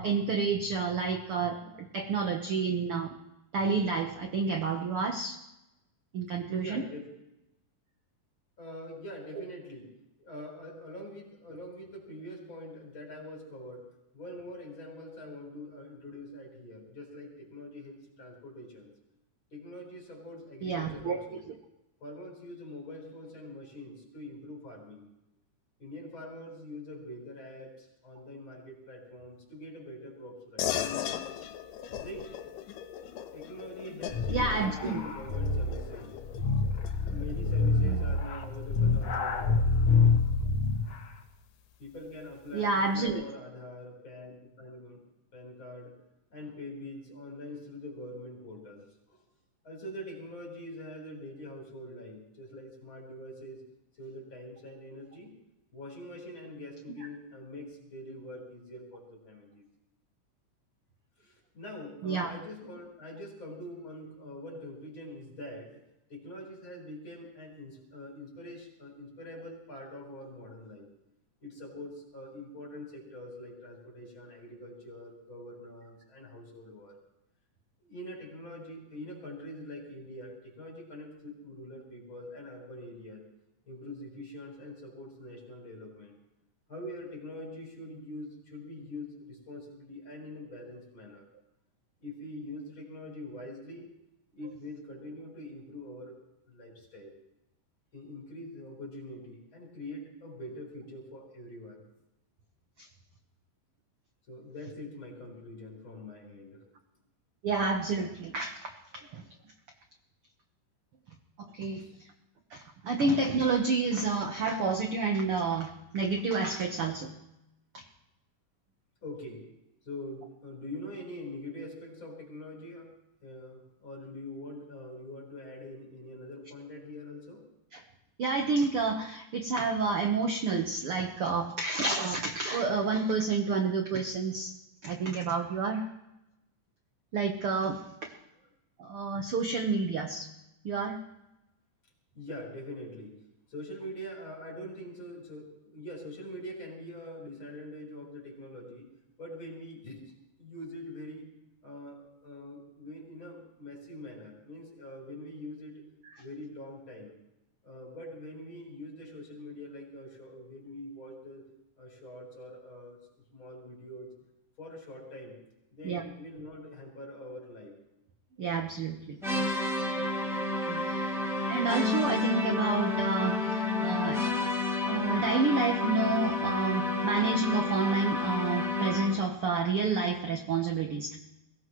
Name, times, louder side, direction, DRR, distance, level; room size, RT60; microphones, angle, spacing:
voice 1, 0.0-3.1 3.5-5.4 6.1-6.8 20.6-21.2 34.3-35.0 37.8-38.0 42.5-43.2 62.0-62.3 102.8-102.9 107.4-109.2 111.4-111.9 112.5-117.1 117.7-117.8 127.7-127.8 128.2-134.5 134.8-135.9 137.1-137.8 138.8-140.3 140.6-141.0 165.8-166.0 168.4-169.2 170.6-171.2 171.5-174.2 174.9-181.2, right 4 dB, 60° right, 3 dB, 1.5 m, -29 dB
voice 2, 6.5-7.1 8.6-18.9 19.5-21.4 22.0-25.1 25.8-30.9 31.9-32.4 33.3-36.2 37.0-39.5 41.8-45.1 45.3-46.0 46.3-49.2 49.6-53.6 54.0-55.3 55.7-59.7 61.2-65.8 66.1-70.9 71.4-77.0 77.8-83.3 83.6-86.2 86.7-91.3 92.0-93.9 94.3-96.2 96.5-97.1 97.9-101.8 104.3-106.6 111.8-111.9 119.0-119.5 119.8-122.9 123.2-127.4 142.1-148.9 149.2-150.1 150.4-151.3 151.6-155.8 156.2-157.2 157.6-161.4 161.8-163.0 163.3-164.1 164.6-165.4 165.7-167.7, left 1 dB, 35° left, -1 dB, 4.9 m, -44 dB
sound 1, 30.6-40.5, left 10 dB, 80° left, 2.6 m, -39 dB
sound 2, 34.1-41.0, left 4 dB, 55° left, 1.5 m, -27 dB
sound 3, 169.2-179.3, left 3 dB, ahead, 1.6 m, -30 dB
22.5 x 17.0 x 3.1 m, 0.90 s
omnidirectional pair, 3.9 m